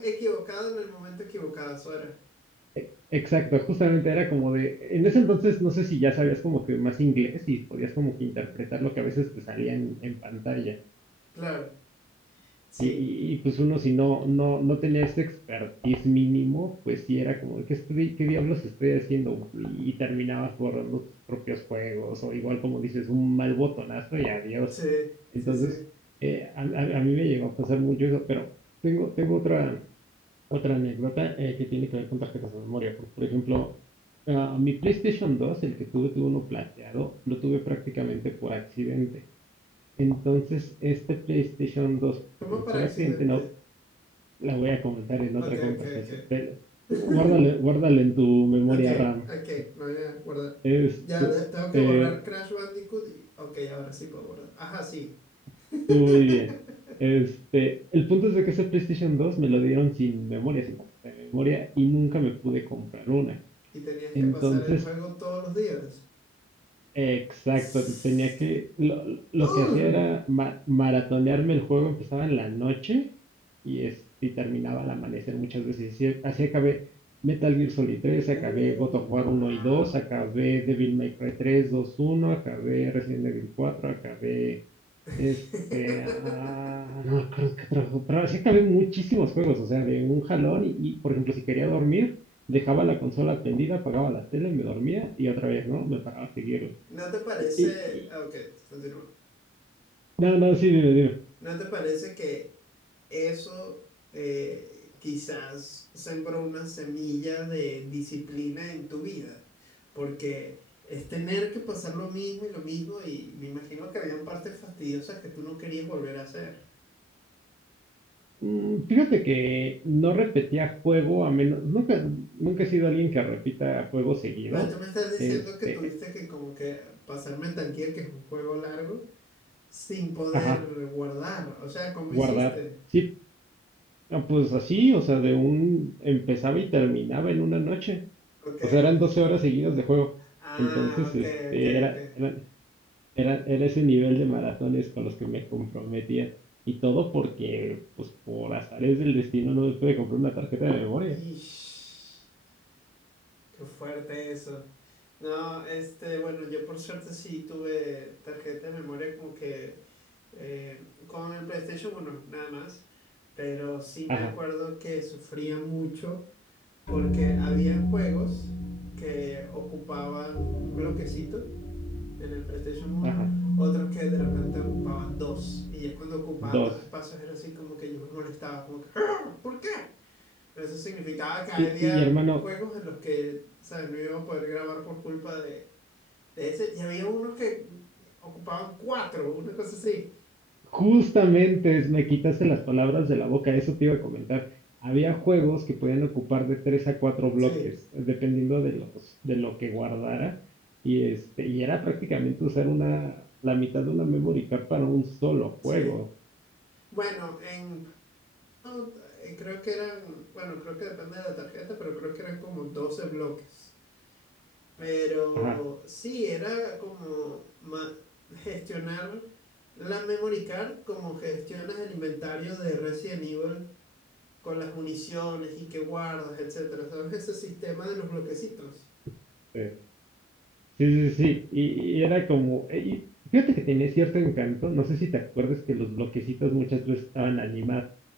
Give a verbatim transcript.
Equivocado en el momento equivocado, eso era. Exacto, justamente era como de, en ese entonces no sé si ya sabías como que más inglés y podías como que interpretar lo que a veces te salía en, en pantalla. Claro, Y, sí. y- y, pues uno si no, no, no tenía este expertise mínimo, pues sí era como de qué, estoy- qué diablos estoy haciendo y, y terminabas borrando tus propios juegos o igual como dices, un mal botonazo y adiós. Sí, sí, Entonces, sí. eh, a, a- a mí me llegó a pasar mucho eso, pero tengo, tengo otra, otra anécdota eh, que tiene que ver con tarjetas de memoria. Por, por ejemplo, ah, mi PlayStation dos, el que tuve, tuve uno plateado, lo tuve prácticamente por accidente. Entonces, este PlayStation dos, ¿Cómo por por accidente, no, accidente? la voy a comentar en Ok, otra ok, ok. conversación, pero guárdalo, guárdalo en tu Ok, memoria RAM. ok, me voy a guardar. Ya, Este, de- tengo que borrar eh, Crash Bandicoot y... Ok, ahora sí puedo borrar. Ajá, sí. muy bien. Este, el punto es de que ese PlayStation dos me lo dieron sin memoria, sin tarjeta de memoria, y nunca me pude comprar una. Y tenías que pasar el Entonces, juego todos los días. exacto, te- tenía que, lo, lo que hacía ¡Ugh! era ma- maratonearme el juego, empezaba en la noche y, este, y terminaba al amanecer muchas veces. Así, así acabé Metal Gear Solid tres, acabé God of War uno y dos, acabé Devil May Cry tres, dos, uno, acabé Resident Evil cuatro, acabé, este, ah, no me acuerdo qué otro, pero sí acabé muchísimos juegos, o sea, de un jalón y, y, por ejemplo, si quería dormir, dejaba la consola prendida, apagaba la tele, me dormía y otra vez, ¿no? Me paraba a seguirlo. ¿No te Y, parece... y- ah, ok, continúa. no, no, sí, dime, dime. ¿No te parece que eso eh, quizás sembró una semilla de disciplina en tu vida? Porque es tener que pasar lo mismo y lo mismo y me imagino que habían partes fastidiosas que tú no querías volver a hacer. Mm, Fíjate que no repetía juego a menos, nunca, nunca he sido alguien que repita juego Pero tú seguido. me estás diciendo que Este, tuviste que como que pasar Metal Gear, que es un juego largo, sin ajá, poder guardar. O sea, ¿cómo guardar. hiciste? Sí, ah, pues así, o sea, de un, empezaba y terminaba en una noche. Ok. O sea, eran doce horas seguidas de juego. Ah, Entonces, ok, ok, este, ok. era, era, era, era ese nivel de maratones con los que me comprometía. Y todo porque, pues, por azares del destino no me pude comprar una tarjeta de memoria. Ish, qué fuerte eso. No, este, bueno, yo por suerte sí tuve tarjeta de memoria como que eh, con el PlayStation uno, nada más. Pero sí me Ajá, acuerdo que sufría mucho porque había juegos que ocupaban un bloquecito en el PlayStation uno, ajá. otros que de repente ocupaban dos. Y es cuando ocupaban dos Dos. espacios era así como que yo me molestaba, como que, "Ah, ¿por qué?" Eso significaba que Y, y había hermano, juegos en los que, ¿sabes? No iba a poder grabar por culpa de, de ese. Y había unos que ocupaban cuatro, una cosa así. justamente es- me quitaste las palabras de la boca, eso te iba a comentar. Había juegos que podían ocupar de tres a cuatro Sí, bloques, dependiendo de los, de lo que guardara. Y este, y era prácticamente usar una, la mitad de una memory card para un solo sí. juego. Bueno, en... no, eh, creo que eran, bueno, creo que depende de la tarjeta, pero creo que eran como doce bloques. Ajá, Pero sí, era como ma- gestionar la memory card como gestionas el inventario de Resident Evil con las municiones y que guardas, etcétera. ¿Sabes? Ese sistema de los bloquecitos. sí. Sí, sí, sí, y, y era como, eh, y fíjate que tenía cierto encanto, no sé si te acuerdas que los bloquecitos muchas veces estaban animados.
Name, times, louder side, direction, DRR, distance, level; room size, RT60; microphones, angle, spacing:
voice 1, 0.0-2.1 11.3-11.7 12.7-13.0 24.7-25.1 25.4-25.8 42.4-43.5 45.4-46.3 46.9-47.4 48.7-50.5 51.0-55.1 55.7-56.6 56.9-57.0 63.7-66.0 67.6-68.3 69.4-70.0 78.3-79.8 85.1-86.9 96.9-99.1 101.4-102.5 103.1-103.8 104.1-110.5 110.8-116.6 124.5-129.0 129.7-132.7 138.4-138.9 140.4-142.1 151.1-152.2 153.5-154.6 155.2-159.7 160.3-162.8 163.4-166.2 166.9-168.5 169.0-171.5 172.2-173.2 173.6-179.9 180.6-185.6 186.4-187.8 188.2-190.0 197.5-197.7 205.6-206.0 206.9-207.8 208.6-213.7 214.8-218.0 218.3-219.3 219.8-223.6 224.4-228.8, left 1 dB, 15° left, -3 dB, 1.7 m, -34 dB
voice 2, 3.1-10.7 12.8-21.0 21.3-24.7 25.5-25.8 26.2-28.4 28.8-29.8 30.5-33.7 34.3-39.1 40.0-42.2 42.5-43.4 44.4-45.8 46.1-46.6 46.9-49.2 50.6-51.3 51.7-52.1 55.9-56.5 57.0-60.8 61.0-63.4 64.1-64.8 66.9-73.1 73.6-76.8 77.2-84.6 85.2-85.4 85.7-92.1 92.5-96.7 97.6-97.7 100.2-101.2 118.4-124.7 125.2-125.7 130.3-130.6 132.1-132.5 132.9-133.1 134.1-138.0 138.6-140.1 140.6-142.3 143.2-146.3 146.7-151.2 164.1-164.3 173.0-173.3 176.4-176.7 181.6-182.5 190.7-194.4 194.8-200.3 200.8-206.0 215.4-215.5 229.5-229.7 230.8-233.0 233.3-237.8, right 2 dB, 35° right, 4 dB, 0.5 m, -25 dB
sound 1, 166.9-176.0, left 1 dB, 35° left, 0.7 m, -30 dB
11.0 x 4.9 x 2.2 m, 0.36 s
head